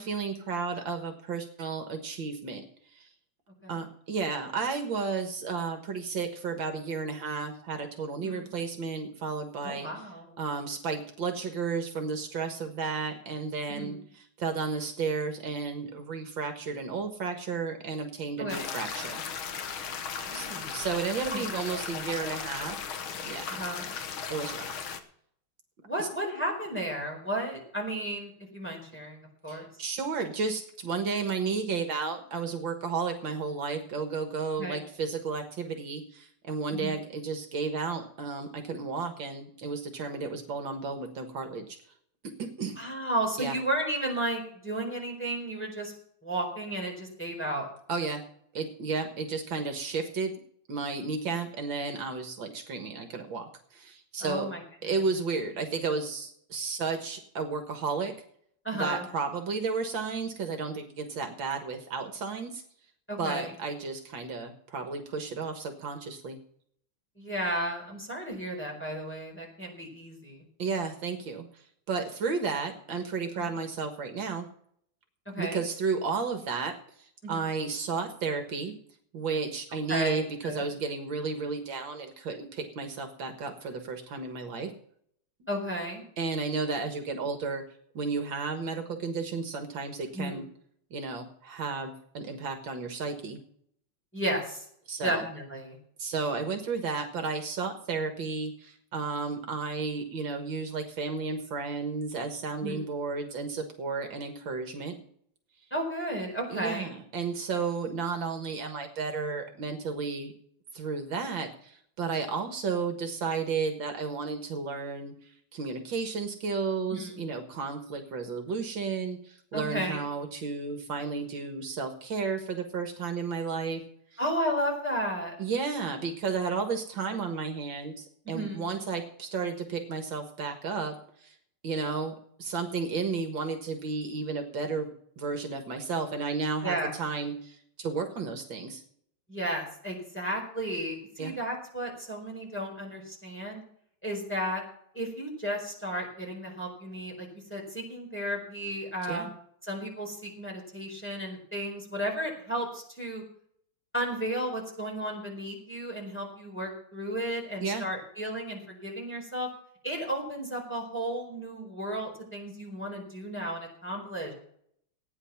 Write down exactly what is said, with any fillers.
feeling proud of a personal achievement. Okay. Uh, yeah, I was uh, pretty sick for about a year and a half, had a total knee replacement, followed Oh, by wow. um, spiked blood sugars from the stress of that, and then Mm. fell down the stairs and refractured an old fracture and obtained a new Okay. fracture. So it ended up being almost a year and a half. Yeah, Uh-huh. it was rough. What what happened there? What I mean, if you mind sharing, of course. Sure. Just one day my knee gave out. I was a workaholic my whole life, go, go, go, like Okay. physical activity. And one day I, Mhm. it just gave out. Um, I couldn't walk and it was determined it was bone on bone with no cartilage. Wow, so Yeah. you weren't even, like, doing anything, you were just walking and it just gave out. Oh yeah. It, yeah, it just kind of shifted my kneecap and then I was like screaming. I couldn't walk. Oh So my it goodness. was weird. I think I was such a workaholic that Uh-huh. probably there were signs because I don't think it gets that bad without signs. But Okay. I just kind of probably push it off subconsciously. Yeah, I'm sorry to hear that, by the way, that can't be easy. Yeah, thank you. But through that, I'm pretty proud of Mhm. myself right now because Okay. through all of that, Mhm. I sought therapy, which I needed Okay, because I was good. getting really, really down and couldn't pick myself back up for the first time in my life. Okay. And I know that as you get older, when you have medical conditions, sometimes it can, Mhm. you know, have an impact on your psyche. Yes, So definitely. So I went through that, but I sought therapy. Um, I, you know, used like family and friends as sounding Mhm. boards and support and encouragement. Oh, good, okay. Yeah. And so not only am I better mentally through that, but I also decided that I wanted to learn communication skills, Mhm. you know, conflict resolution, learn Okay. how to finally do self care for the first time in my life. Oh, I love that. Yeah, because I had all this time on my hands, and Mhm. once I started to pick myself back up, you know, something in me wanted to be even a better version of myself, and I now have the Yeah. time to work on those things. Yes, exactly. See, Yeah. that's what so many don't understand is that if you just start getting the help you need, like you said, seeking therapy, Yeah. um, some people seek meditation and things, whatever it helps to unveil what's going on beneath you and help you work through it and Yeah. start healing and forgiving yourself, it opens up a whole new world to things you wanna do now and accomplish.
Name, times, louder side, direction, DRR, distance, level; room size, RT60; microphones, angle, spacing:
voice 1, 0.0-2.6 2.9-3.1 3.7-9.9 10.4-19.2 20.3-22.8 23.1-23.6 24.3-24.7 26.0-26.1 29.5-41.8 42.2-42.8 43.4-43.6 47.9-48.2 48.5-50.3 50.7-54.5 54.8-58.1 58.7-62.6 63.2-66.4 70.6-74.5 75.4-78.8 79.1-84.7 86.2-87.6 87.9-90.5 90.9-93.4 94.9-95.2 96.0-105.0 106.5-110.3 110.7-123.8 124.1-124.2 125.4-131.4 131.6-138.8 141.2-141.3 149.1-149.3 157.6-157.9, right 4 dB, 70° right, 6 dB, 2.2 m, -33 dB
voice 2, 9.6-10.4 13.7-14.0 18.4-18.7 20.2-21.0 21.3-22.4 23.5-23.9 25.8-29.7 34.6-34.8 36.7-37.0 42.8-45.9 46.2-47.7 54.2-55.0 58.6-59.1 63.1-63.5 67.2-70.4 73.4-73.5 75.3-75.6 77.2-77.4 79.9-80.6 85.5-86.0 90.1-90.5 94.1-94.7 95.0-95.8 102.6-102.8 105.7-106.9 116.9-117.3 119.5-120.0 124.2-125.4 128.2-128.7 136.6-136.9 139.3-143.6 144.0-144.6 144.9-149.3 149.6-153.2 153.9-159.5 159.8-164.3, right 1 dB, 5° left, -1 dB, 4.2 m, -34 dB
sound 1, 18.5-25.0, left 6 dB, 85° left, 2.0 m, -37 dB
15.0 x 9.5 x 5.8 m, 0.65 s
omnidirectional pair, 2.2 m